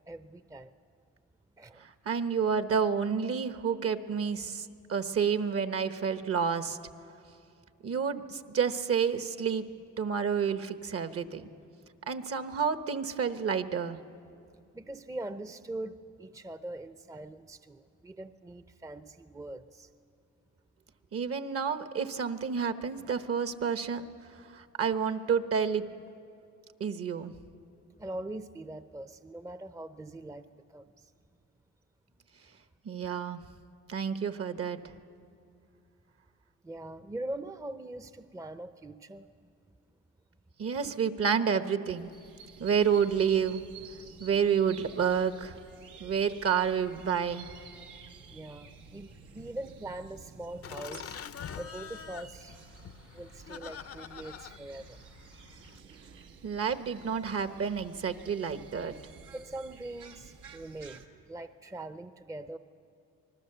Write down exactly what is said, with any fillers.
every time. And you are the only who kept me s- uh, same when I felt lost. You would s- just say, sleep, tomorrow we will fix everything. And somehow things felt lighter. Because we understood each other in silence too. We didn't need fancy words. Even now, if something happens, the first person I want to tell it is you. I'll always be that person, no matter how busy life becomes. Yeah, thank you for that. Yeah, you remember how we used to plan our future? Yes, we planned everything. Where we would live, where we would work, where car we would buy. Yeah, we, we even planned a small house where both of us will stay like roommates forever. Life did not happen exactly like that. But some dreams remain, like traveling together.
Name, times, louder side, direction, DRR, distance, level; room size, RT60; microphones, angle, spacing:
voice 1, 0.1-0.7 1.6-1.9 14.5-19.9 28.0-30.4 30.7-31.1 36.6-39.3 48.3-51.2 51.6-52.6 53.1-55.0 59.3-62.6, right 1 dB, 10° right, 11 dB, 0.6 m, -42 dB
voice 2, 2.0-6.8 7.8-9.6 10.0-11.5 12.1-14.0 21.1-24.0 24.5-25.8 26.8-27.3 32.8-33.4 33.9-34.8 40.6-42.1 42.6-43.6 44.2-45.5 46.0-47.5 56.4-58.9, right 6 dB, 50° right, 10 dB, 1.1 m, -29 dB
sound 1, 41.9-61.1, right 5 dB, 85° right, 1.6 m, -52 dB
Laughter, 50.6-55.8, left 9 dB, 50° left, 0.7 m, -45 dB
26.0 x 20.0 x 6.8 m, 2.4 s
cardioid pair, 90°, 30 cm